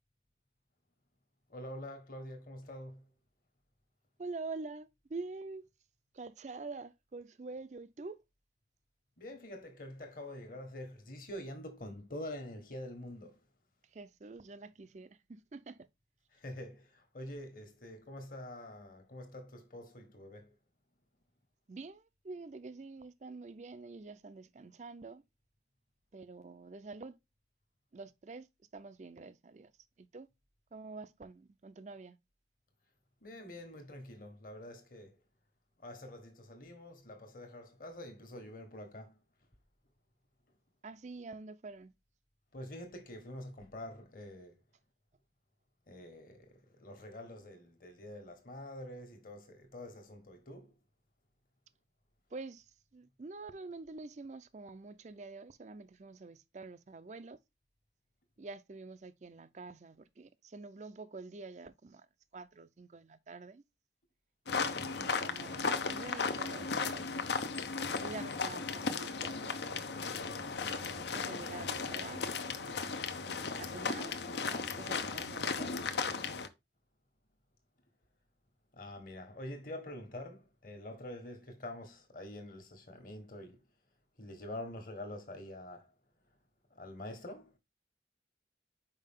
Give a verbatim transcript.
Hola, hola, Claudia, ¿cómo has estado? Hola, hola, bien cansada, con sueño. ¿Y tú? Bien, fíjate que ahorita acabo de llegar a hacer ejercicio y ando con toda la energía del mundo. Jesús, yo la quisiera. Oye, este, ¿cómo está, cómo está tu esposo y tu bebé? Bien, fíjate que sí, están muy bien, ellos ya están descansando, pero de salud, los tres estamos bien, gracias a Dios. ¿Y tú? ¿Cómo vas con, con tu novia? Bien, bien, muy tranquilo. La verdad es que hace ratito salimos, la pasé a dejar a su casa y empezó a llover por acá. Ah, sí, ¿a dónde fueron? Pues fíjate que fuimos a comprar eh, eh, los regalos del, del Día de las Madres y todo ese, todo ese asunto. ¿Y tú? Pues no, realmente no hicimos como mucho el día de hoy, solamente fuimos a visitar a los abuelos y ya estuvimos aquí en la casa porque se nubló un poco el día ya como a las cuatro o cinco de la tarde. Y pues no dejó de llover, entonces pues ya nos estábamos aquí esperando a que se llegara el trabajo para comer y ya después a descansar un rato. Ah, mira, oye, te iba a preguntar, eh, la otra vez ves que estábamos ahí en el estacionamiento y, y les llevaron unos regalos ahí a, al maestro.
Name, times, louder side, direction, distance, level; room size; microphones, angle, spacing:
voice 1, 1.5-3.0 9.2-13.4 16.3-20.5 33.2-35.2 35.8-39.2 42.5-44.6 45.9-50.7 78.7-83.6 84.2-85.9 86.7-87.5, left 1 dB, 50° left, 1.5 m, -46 dB
voice 2, 4.2-5.7 6.1-8.2 13.9-15.9 21.7-25.2 26.1-27.2 27.9-28.5 28.7-29.7 30.0-30.3 30.7-32.2 40.8-41.9 52.3-57.4 58.4-62.1 62.3-63.6 64.5-67.7 68.0-69.7 70.8-72.4 73.6-75.7, right 3 dB, 40° right, 0.5 m, -47 dB
sound 1, 64.5-76.5, left 4 dB, 70° left, 0.7 m, -36 dB
5.5 x 4.9 x 3.6 m
head